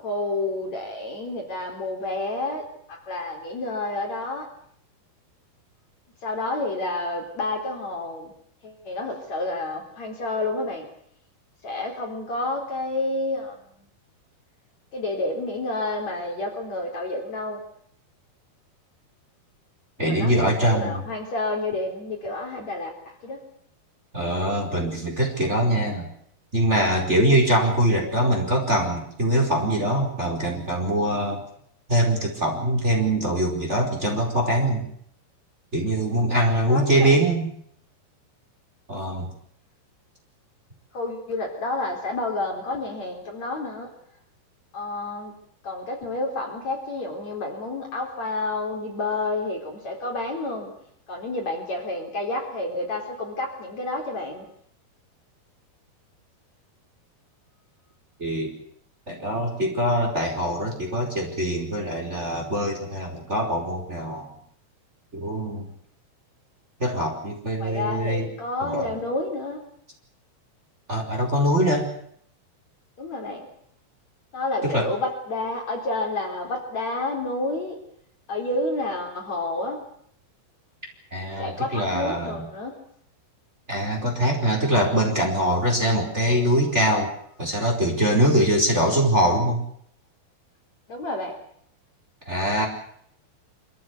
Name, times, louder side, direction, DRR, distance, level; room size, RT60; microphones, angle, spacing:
voice 1, 0.0-4.5 6.2-8.3 8.6-10.9 11.6-13.9 14.9-17.6 20.0-23.4 36.7-37.2 40.9-43.9 44.7-45.3 45.6-50.7 51.1-54.5 67.6-69.6 73.0-73.5 74.3-77.8 78.3-79.8 81.4-82.8 90.9-91.4, left 2 dB, 40° left, 2 dB, 5.0 m, -29 dB
voice 2, 20.0-21.0 24.1-26.1 26.5-31.4 31.9-34.9 35.7-37.5 38.9-39.3 58.2-58.5 59.1-64.3 65.1-65.7 66.8-68.3 68.6-68.9 70.9-71.9 74.6-74.9 81.1-82.4 83.7-87.1 87.4-89.6 92.3-92.7, right 1 dB, 15° right, 2 dB, 4.9 m, -23 dB
26.5 x 15.5 x 9.7 m, 0.67 s
omnidirectional pair, 4.8 m